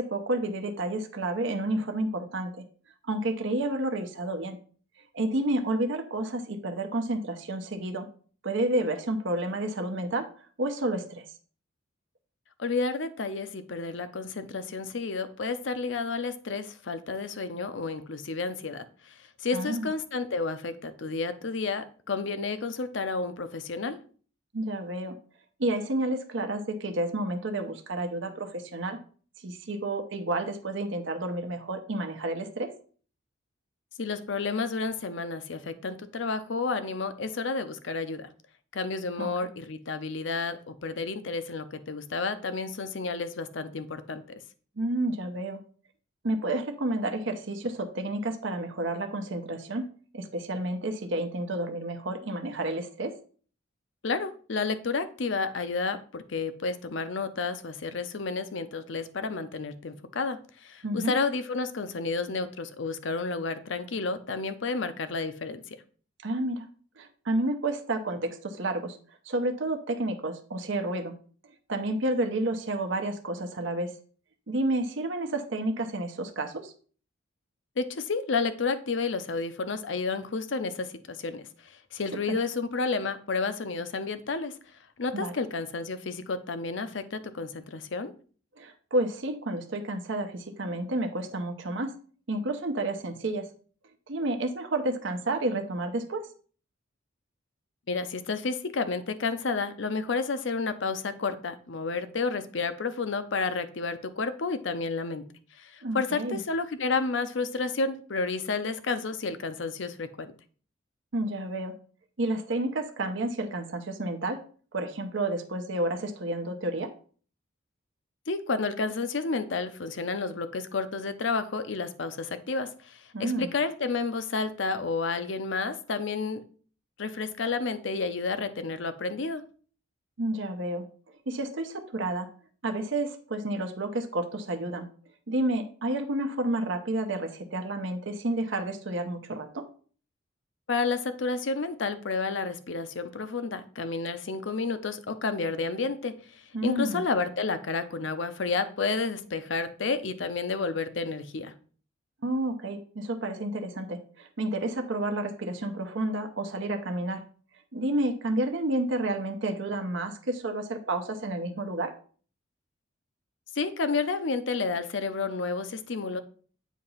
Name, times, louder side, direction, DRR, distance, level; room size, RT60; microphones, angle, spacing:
voice 1, 0.0-2.6 3.0-4.6 5.1-8.1 8.4-10.3 10.6-11.3 19.5-19.9 24.5-25.2 25.6-29.0 29.4-32.7 39.2-39.3 44.8-45.6 46.2-49.9 50.1-53.1 60.8-61.1 66.2-66.7 67.0-69.0 69.2-71.2 71.7-73.9 74.5-76.7 82.3-82.4 85.1-85.3 88.6-91.9 92.3-93.5 94.1-96.3 105.8-106.4 111.1-111.8 112.2-114.4 114.7-116.9 123.1-123.5 130.2-130.9 131.3-132.3 132.6-134.9 135.3-139.7 146.5-147.0 152.2-157.2 157.7-161.9, right 1 dB, 65° right, 5 dB, 0.8 m, -30 dB
voice 2, 12.6-19.1 19.4-24.0 34.0-38.3 38.7-44.4 54.0-65.8 77.8-81.5 81.9-84.6 85.0-88.1 97.9-105.2 105.6-110.3 118.3-126.4 127.0-129.5 140.7-151.5 163.6-166.2, left 4 dB, 65° left, 11 dB, 0.6 m, -31 dB
8.2 x 2.9 x 5.5 m, 0.42 s
head